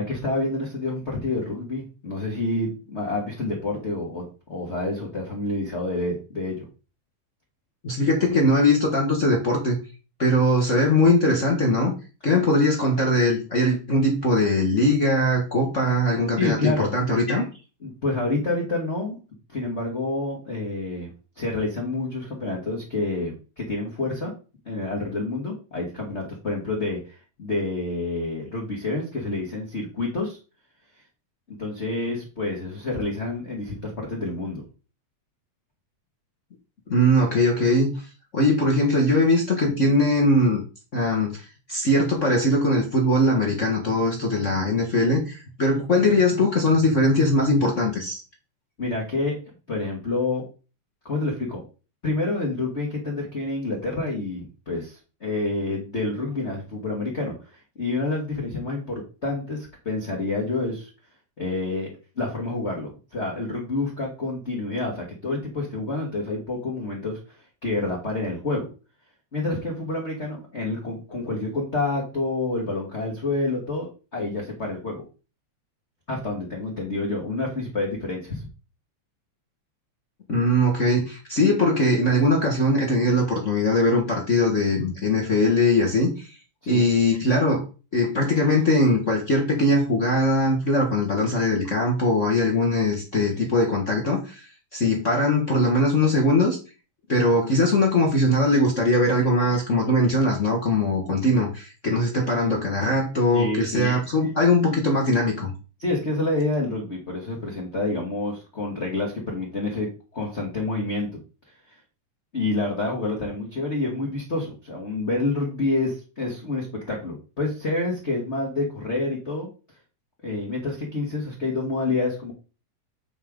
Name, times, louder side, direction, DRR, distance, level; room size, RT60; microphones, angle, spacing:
voice 1, 0.0-6.6 16.4-16.9 17.8-19.2 19.5-21.1 21.4-24.3 24.6-30.4 31.5-34.6 48.8-49.4 49.7-50.4 51.0-51.6 52.0-60.9 61.4-67.2 67.6-68.7 69.3-75.0 76.1-78.5 86.6-86.8 103.3-103.9 105.8-111.1 112.3-119.5 120.2-122.3, left 2 dB, 30° left, -2 dB, 1.6 m, -28 dB
voice 2, 7.8-9.8 10.2-11.9 12.2-17.4 36.9-38.1 38.3-40.6 40.9-41.4 41.7-48.2 80.3-86.3 86.7-87.6 87.9-96.6 97.1-105.5, left 1 dB, 50° left, -1 dB, 0.9 m, -21 dB
8.4 x 5.6 x 3.7 m, 0.34 s
omnidirectional pair, 3.4 m